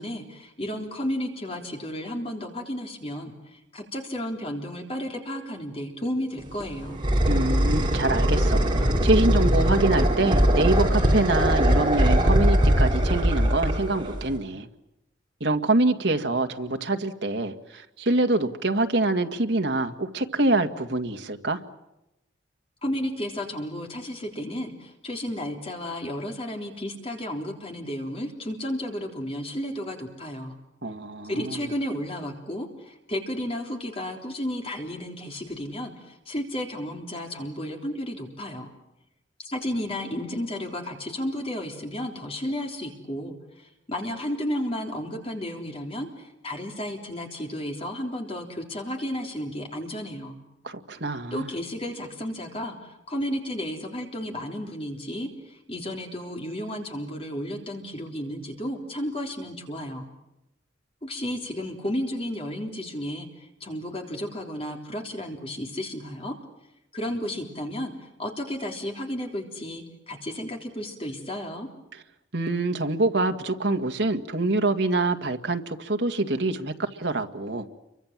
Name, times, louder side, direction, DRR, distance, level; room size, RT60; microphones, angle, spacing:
voice 1, 0.0-7.0 22.8-30.6 31.2-38.7 39.4-50.4 51.3-60.1 61.0-66.3 66.9-71.7, equal, 30° left, 3 dB, 3.7 m, -33 dB
sound 1, 6.4-14.4, equal, 25° right, 4.9 m, -21 dB
voice 2, 7.3-14.7 15.4-21.6 30.8-31.5 50.6-51.5 72.3-77.7, right 2 dB, 60° right, 5 dB, 2.0 m, -25 dB
30.0 x 24.5 x 7.6 m, 0.91 s
head